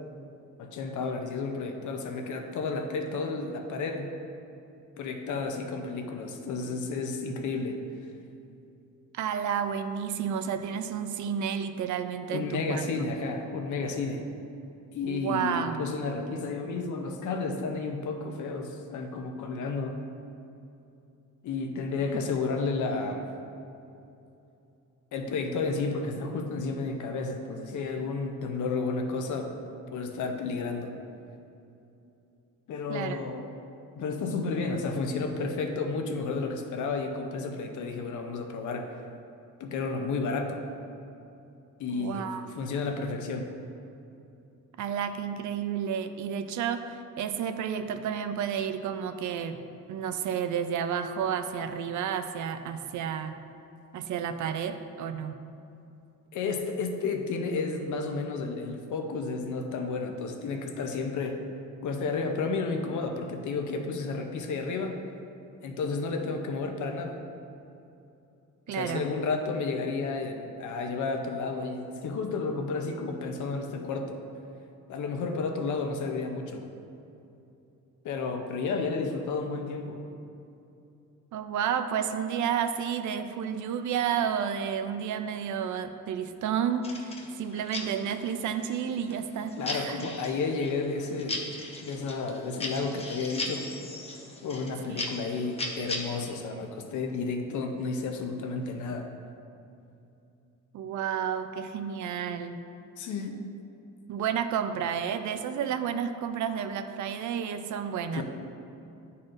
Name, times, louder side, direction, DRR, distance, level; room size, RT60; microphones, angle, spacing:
voice 1, 0.6-4.1 5.0-7.8 12.3-14.2 14.9-20.0 21.4-23.2 25.1-29.5 29.9-30.9 32.7-33.4 33.9-38.9 39.6-40.6 41.8-43.5 56.3-61.4 61.8-65.0 65.6-67.1 68.7-74.2 74.9-76.7 78.0-80.0 89.6-91.5 91.8-93.7 94.4-99.1 103.0-103.4 108.1-108.2, left 4 dB, 70° left, 4 dB, 0.7 m, -32 dB
voice 2, 9.1-12.8 15.0-15.8 32.9-33.3 41.9-42.5 44.8-49.6 49.9-53.4 53.9-55.3 68.7-69.0 81.3-90.0 94.9-95.0 100.7-102.6 104.1-108.2, right 8 dB, 70° right, 9 dB, 0.4 m, -31 dB
sound 1, 86.8-96.4, left 2 dB, 20° left, 0.6 m, -39 dB
10.0 x 4.2 x 2.5 m, 2.8 s
cardioid pair, 140°, 31 cm